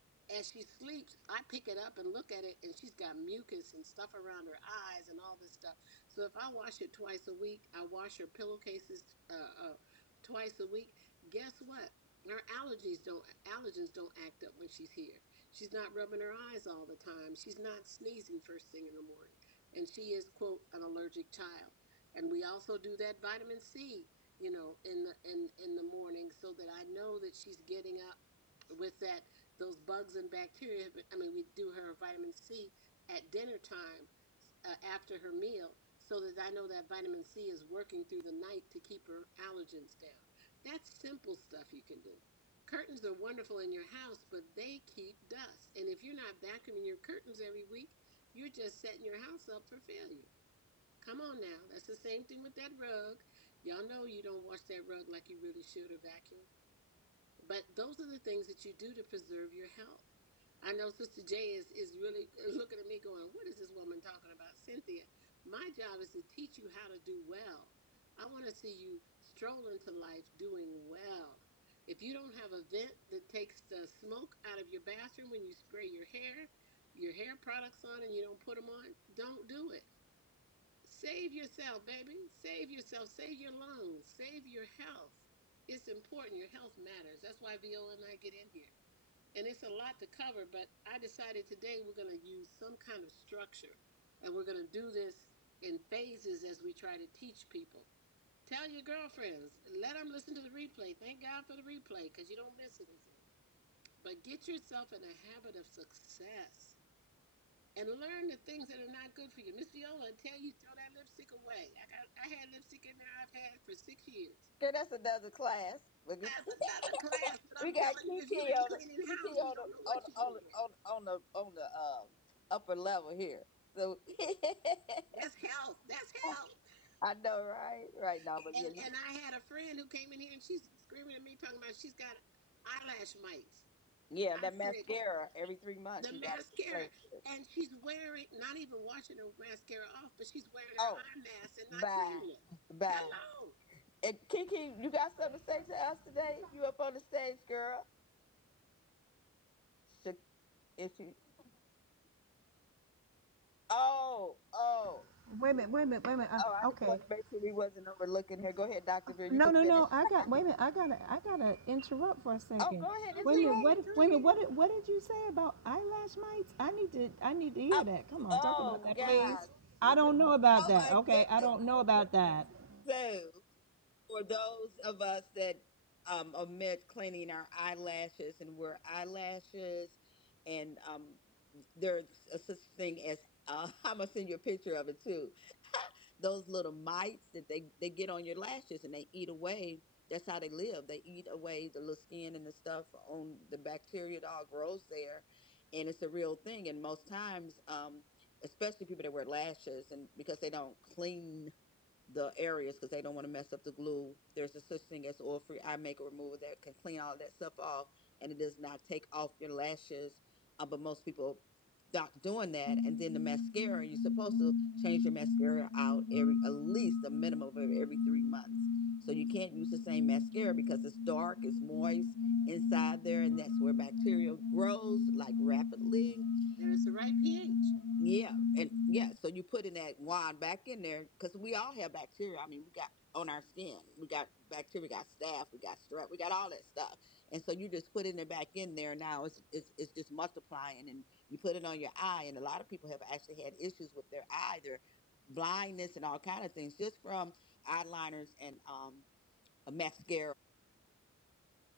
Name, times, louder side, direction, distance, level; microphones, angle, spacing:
voice 1, 0.3-9.0 9.3-11.9 12.2-21.7 22.1-24.1 24.4-28.2 28.7-34.1 34.4-42.2 42.7-47.9 48.3-50.3 51.0-56.5 57.4-60.0 60.6-65.1 65.4-67.7 68.2-71.4 71.9-76.5 76.9-79.8 80.9-85.1 85.7-88.7 89.3-93.8 94.2-95.2 95.6-97.8 98.5-103.2 104.0-106.7 107.8-114.4 116.2-120.5 124.1-124.2 125.2-126.5 128.2-128.3 128.5-132.2 132.6-133.6 134.3-134.8 136.0-136.9 137.2-142.4 142.9-143.6 163.1-164.3 226.6-227.7, right 3 dB, 80° right, 3.9 m, -46 dB
voice 2, 114.6-115.8 116.1-117.3 117.6-118.8 119.1-122.1 122.5-123.4 123.7-125.3 126.2-126.4 127.0-128.7 134.1-136.4 136.7-137.2 140.8-141.0 141.7-142.2 142.7-143.1 144.0-147.8 150.8-151.1 153.7-155.0 156.4-159.8 160.2-160.3 162.6-163.6 167.7-167.8 168.3-169.4 170.5-171.5 172.8-173.3 174.1-175.6 176.0-179.9 180.5-181.2 181.5-189.8 190.1-198.0 198.4-201.5 202.1-207.9 208.2-210.1 210.6-211.4 211.9-218.5 219.0-222.1 222.5-226.2 228.0-232.9 233.1-241.0 241.3-244.8 245.3-247.3 247.6-249.0 249.7-250.3, left 3 dB, 20° left, 0.7 m, -40 dB
voice 3, 155.3-157.0 159.3-162.8 163.2-169.4 169.8-172.8, right 5 dB, 65° right, 0.7 m, -31 dB
sound 1, 212.7-229.2, left 6 dB, 85° left, 0.4 m, -34 dB
head